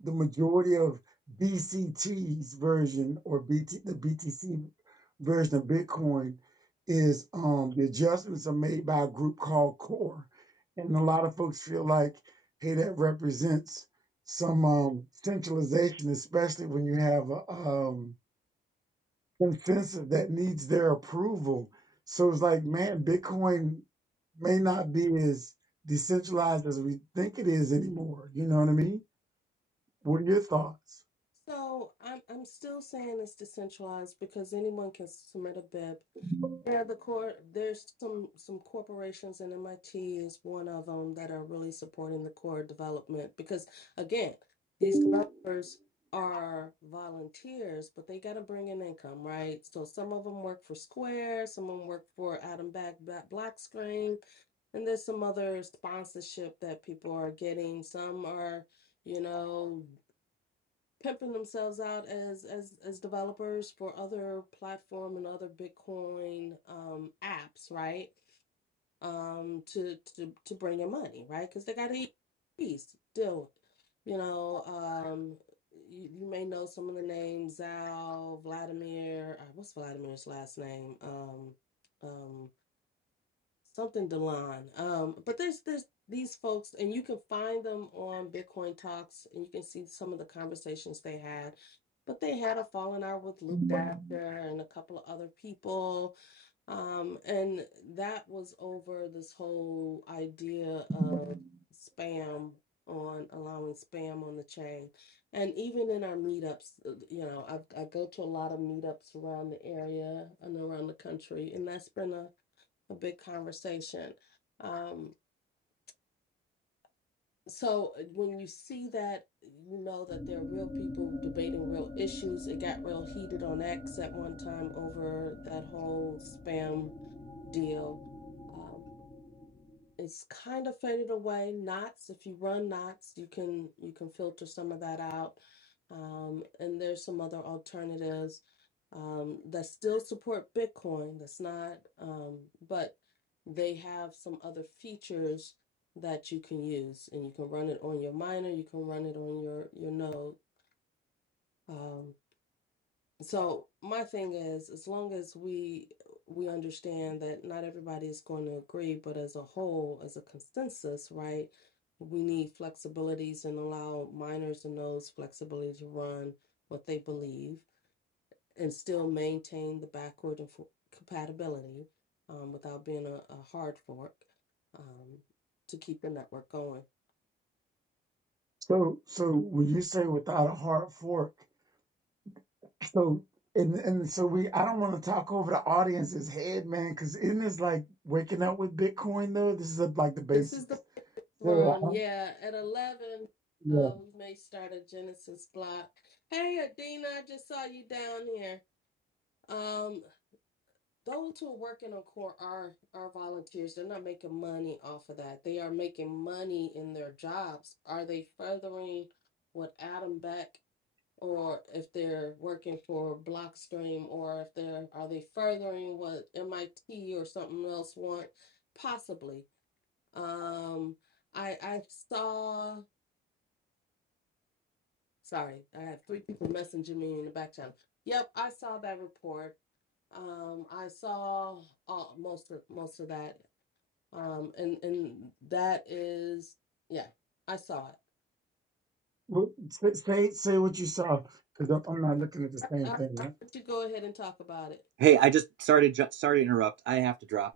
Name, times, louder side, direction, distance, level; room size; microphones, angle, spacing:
voice 1, 0.0-1.0 1.3-4.7 5.2-6.4 6.9-10.2 10.8-12.1 12.6-13.8 14.3-18.1 19.4-21.7 22.1-23.8 24.4-25.5 25.8-29.0 30.0-30.7 36.2-36.6 44.8-45.2 93.5-94.2 101.0-101.4 178.7-181.3 182.8-183.2 183.5-190.5 191.4-192.0 193.6-193.9 239.3-241.2 241.6-243.3, right 2 dB, 20° right, 0.9 m, -29 dB
voice 2, 31.5-36.0 36.7-44.4 44.8-45.8 46.1-54.4 54.7-58.6 59.1-60.0 61.0-68.1 69.0-72.1 72.6-72.8 73.1-73.5 74.1-75.4 75.7-81.5 82.0-82.5 83.7-91.8 92.1-101.3 101.8-102.6 102.9-112.3 112.9-114.1 114.6-115.1 117.5-126.9 127.5-128.0 128.5-128.9 130.0-138.4 138.9-142.9 143.5-145.5 146.0-150.3 151.7-152.1 153.2-161.5 162.0-166.4 166.7-167.6 168.6-170.5 171.1-171.9 172.3-174.1 174.7-175.2 175.7-176.8 190.3-190.8 191.4-193.3 193.7-195.9 196.3-198.6 199.5-200.1 201.1-209.1 209.5-210.5 211.2-219.4 220.1-220.9 221.3-221.9 222.1-222.9 225.3-227.7 228.1-229.5 230.1-233.3 234.1-236.5 236.9-237.1 237.5-238.0 242.8-243.0 243.4-244.8, left 5 dB, 55° left, 1.0 m, -38 dB
sound 1, 120.1-129.9, left 2 dB, 20° left, 0.8 m, -43 dB
voice 3, 245.0-247.5, right 11 dB, 70° right, 0.6 m, -24 dB
3.3 x 2.2 x 2.9 m
cardioid pair, 90°, 20 cm